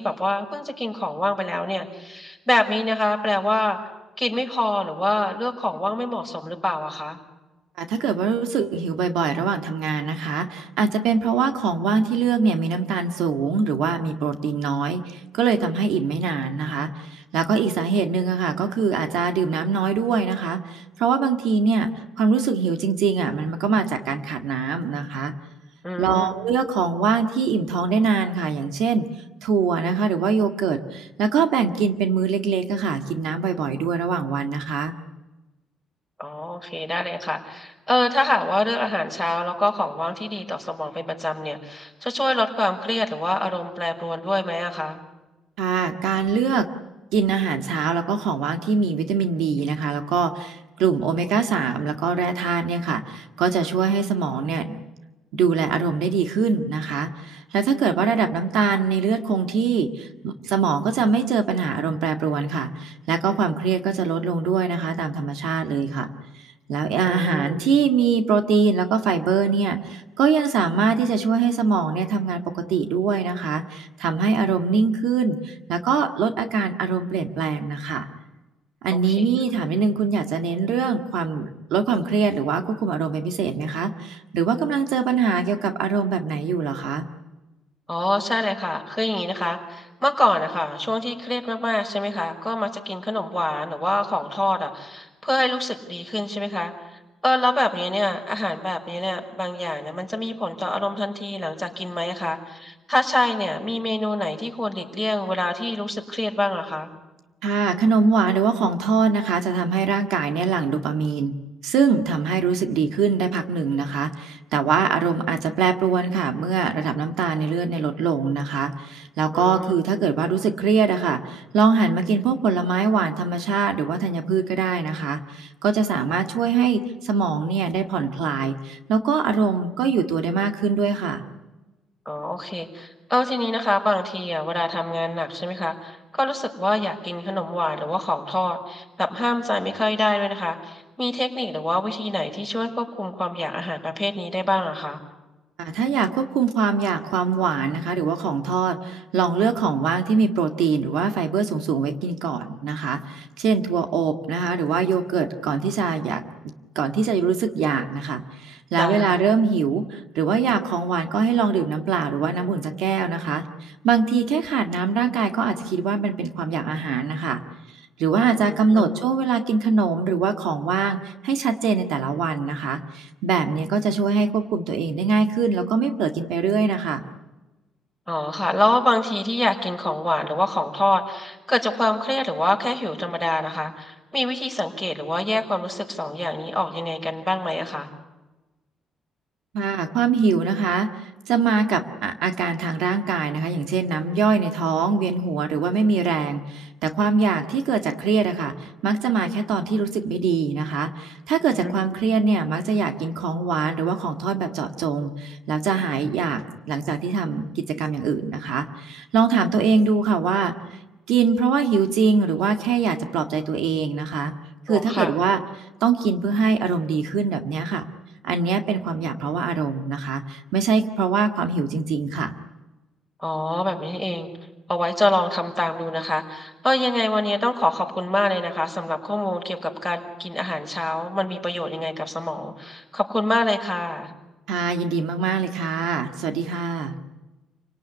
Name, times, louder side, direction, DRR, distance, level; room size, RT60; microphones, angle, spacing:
voice 1, 0.0-3.8 4.2-7.2 25.8-26.3 36.2-45.0 67.1-67.5 79.2-79.3 87.9-106.9 119.3-119.8 132.1-145.0 158.8-159.2 168.5-168.9 178.1-187.9 201.5-201.8 214.7-215.1 223.2-224.3 224.7-234.1, left 1 dB, ahead, 5 dB, 5.7 m, -25 dB
voice 2, 7.8-21.9 22.2-25.3 26.0-29.1 29.4-34.9 45.6-46.7 47.1-54.8 55.3-66.1 66.7-78.1 78.8-87.0 107.4-111.3 111.6-131.2 145.6-156.2 156.8-167.4 168.0-177.0 189.5-210.5 211.1-214.3 214.7-217.9 218.2-222.3 234.5-237.0, right 5 dB, 90° right, 7 dB, 1.8 m, -23 dB
29.5 x 18.5 x 9.9 m, 1.1 s
cardioid pair, 90°, 0 cm